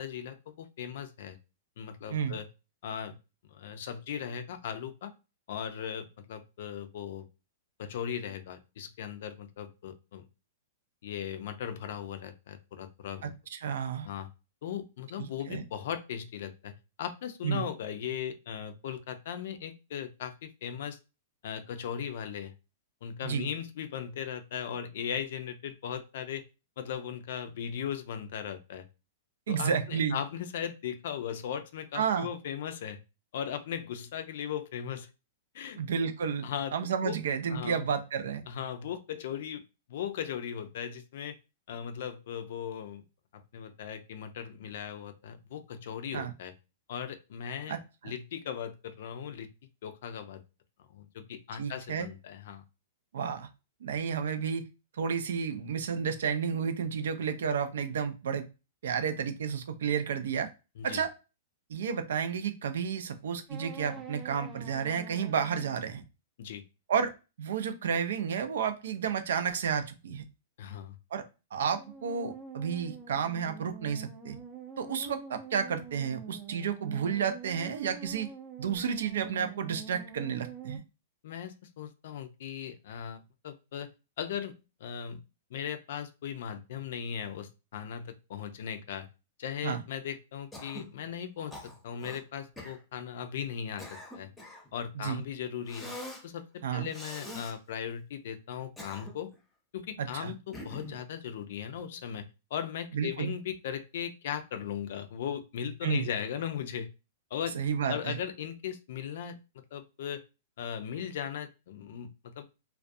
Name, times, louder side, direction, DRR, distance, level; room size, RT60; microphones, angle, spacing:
voice 1, 0.0-1.4 1.8-2.5 2.8-3.1 3.5-5.1 5.5-7.3 7.8-10.3 11.0-13.3 14.0-14.3 14.6-16.7 17.0-21.0 21.4-22.5 23.0-26.5 26.8-28.9 29.5-33.0 33.3-35.1 35.5-35.8 36.4-36.7 37.0-37.2 37.5-37.8 38.5-39.6 39.9-41.4 41.7-43.0 43.3-46.5 46.9-47.8 48.0-49.5 49.8-50.4 50.8-52.6 60.8-61.0 66.4-66.6 70.6-71.0 81.2-83.9 84.2-84.5 84.8-85.2 85.5-89.1 89.4-94.3 94.7-95.9 96.2-99.3 99.7-106.9 107.3-107.6 107.9-109.4 109.7-110.2 110.6-112.5, left 8 dB, 65° left, 8 dB, 0.4 m, -38 dB
voice 2, 13.5-14.1 15.2-15.6 17.4-17.6 23.2-23.5 29.5-30.2 31.9-32.3 35.8-36.5 36.7-38.4 46.1-46.3 47.7-48.1 51.6-52.1 53.1-53.5 53.8-54.6 55.0-58.4 58.8-60.5 60.8-61.1 61.7-66.0 66.9-67.1 67.4-70.2 71.1-71.2 71.5-74.4 74.8-78.3 78.6-80.8 89.6-89.8 95.0-95.2 96.6-96.9 100.0-100.3 102.9-103.3 105.8-106.1 107.5-108.2, right 7 dB, 75° right, 9 dB, 0.4 m, -31 dB
sound 1, 63.5-66.0 71.6-80.8, right 5 dB, 25° right, 0.5 m, -46 dB
Cough, 90.5-90.9 91.5-92.2 92.6-92.8 93.5-94.7 95.7-96.3 96.9-97.6 98.5-99.3 100.5-101.0, left 1 dB, 10° left, 0.7 m, -44 dB
2.4 x 2.1 x 2.6 m, 0.29 s
hypercardioid pair, 130°, 0 cm